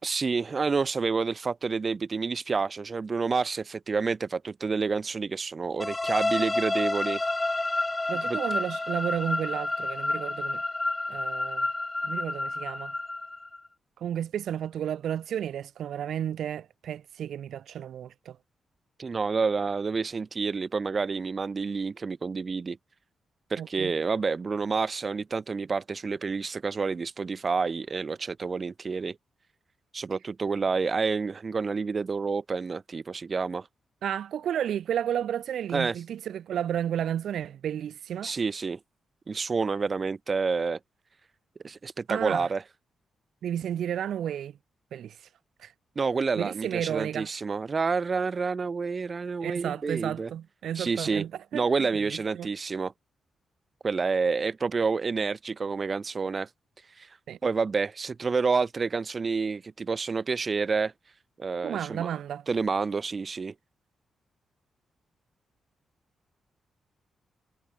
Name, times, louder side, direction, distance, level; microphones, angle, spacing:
voice 1, 0.0-7.2 8.3-8.4 19.0-22.8 23.5-29.2 29.9-33.7 35.7-36.0 38.2-38.8 39.3-40.8 41.6-42.6 46.0-50.3 50.8-51.2 51.5-52.9 53.8-56.5 57.0-57.2 57.4-60.9 61.4-62.1 62.5-63.5, right 4 dB, 40° right, 5.3 m, -29 dB
sound 1, 5.8-13.6, left 2 dB, 15° left, 1.1 m, -30 dB
voice 2, 8.1-10.6 11.1-11.7 12.0-12.9 14.0-18.4 23.6-23.9 34.0-38.3 42.1-42.5 43.4-44.6 44.9-45.2 45.6-45.7 46.4-47.3 49.4-52.5 57.3-57.4 61.6-62.5, right 10 dB, 80° right, 7.9 m, -32 dB
cardioid pair, 95°, 0 cm